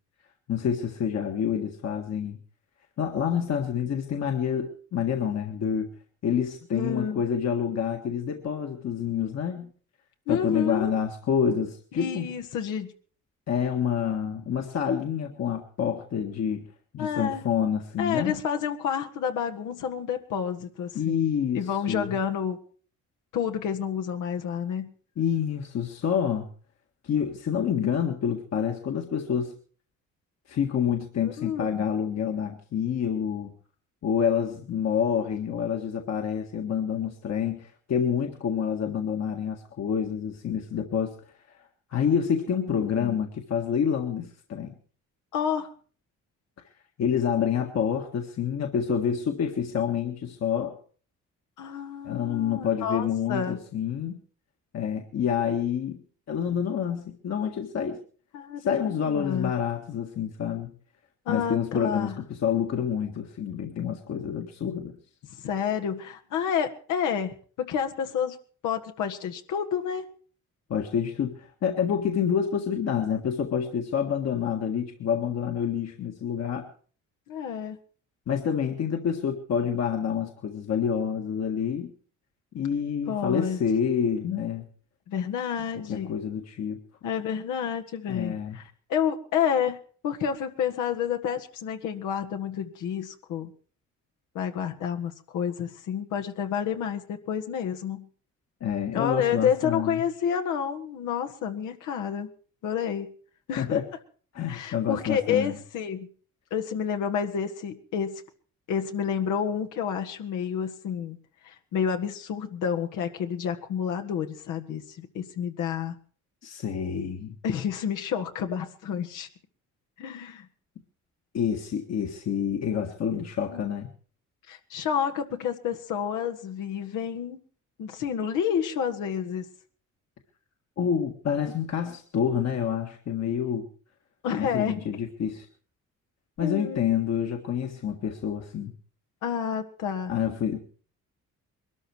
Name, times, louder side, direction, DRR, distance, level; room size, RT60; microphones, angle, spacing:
voice 1, 0.5-2.4 3.0-5.9 6.2-9.7 10.3-12.3 13.5-16.7 16.9-18.4 20.9-22.2 25.2-26.5 27.0-29.5 30.5-33.5 34.0-41.2 41.9-44.8 47.0-50.8 52.0-54.2 54.7-56.0 56.3-58.0 58.6-60.7 61.3-65.0 70.7-76.7 78.3-81.9 82.5-84.7 85.7-86.8 88.1-88.6 98.6-100.0 103.6-103.9 104.3-105.6 116.4-117.4 121.3-123.9 130.8-133.7 134.4-135.5 136.4-138.7 140.1-140.6, left 8 dB, 60° left, 3 dB, 1.7 m, -28 dB
voice 2, 6.7-7.2 10.3-10.9 12.0-12.9 17.0-17.4 18.0-21.3 21.5-22.6 23.3-24.9 31.2-31.8 42.7-43.2 45.3-45.7 51.6-53.6 58.3-59.5 61.3-62.2 65.4-68.4 68.6-70.1 77.3-77.8 83.1-83.6 85.1-86.1 87.0-88.6 88.9-89.8 90.0-93.5 94.4-98.1 98.9-102.3 102.6-103.1 103.5-103.8 104.5-106.1 106.5-108.2 108.7-111.2 111.4-116.0 117.4-119.3 120.0-120.5 123.5-123.6 124.5-127.4 127.8-129.5 134.2-134.8 136.4-136.9 139.2-140.1, left 8 dB, 90° left, 4 dB, 1.7 m, -29 dB
21.5 x 13.0 x 4.7 m, 0.43 s
cardioid pair, 90°, 30 cm